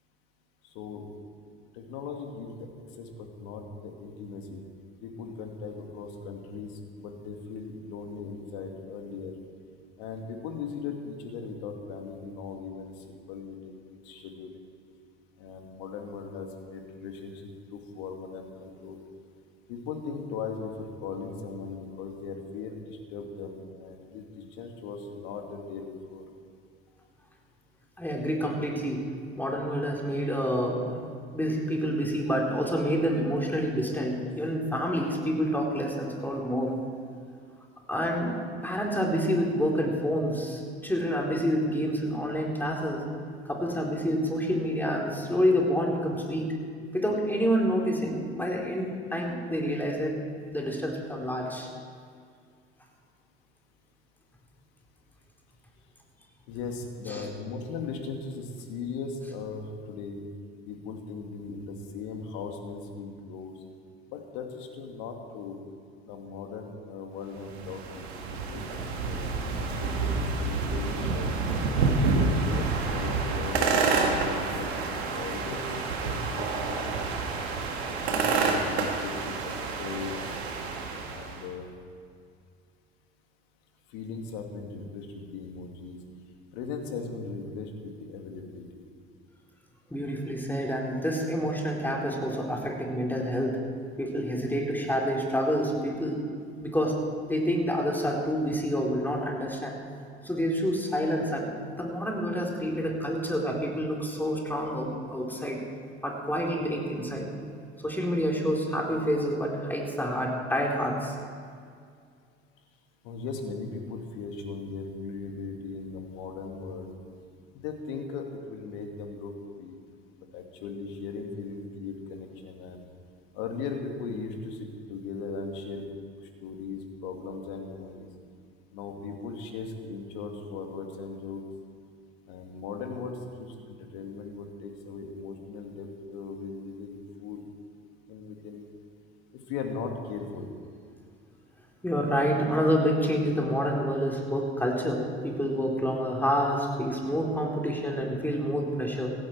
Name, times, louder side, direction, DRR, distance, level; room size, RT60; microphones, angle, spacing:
voice 1, 0.7-1.1 1.7-2.6 3.0-4.6 5.0-9.3 10.0-14.6 15.4-19.0 19.7-26.2 56.5-60.2 60.7-63.5 64.1-65.6 66.0-71.3 72.0-73.7 74.0-77.1 77.9-80.4 81.1-81.7 83.9-86.0 86.5-88.8 113.0-116.9 117.5-119.3 119.6-119.8 120.3-122.8 123.3-125.8 126.4-128.1 128.7-131.4 132.3-137.4 138.1-138.7 139.5-140.5, left 4 dB, 65° left, 4 dB, 2.4 m, -38 dB
voice 2, 28.0-29.1 29.4-31.0 31.3-36.7 37.9-43.0 43.4-46.5 46.9-50.1 50.5-51.7 57.1-57.3 89.9-93.6 94.0-96.2 96.6-96.9 97.3-99.8 100.2-101.5 101.8-105.6 106.0-107.3 107.8-111.1 141.8-149.1, equal, 5° left, -1 dB, 3.9 m, -28 dB
sound 1, 67.4-81.4, right 4 dB, 75° right, 2.0 m, -28 dB
16.0 x 15.5 x 4.6 m, 2.2 s
figure-of-eight pair, 65°, 32 cm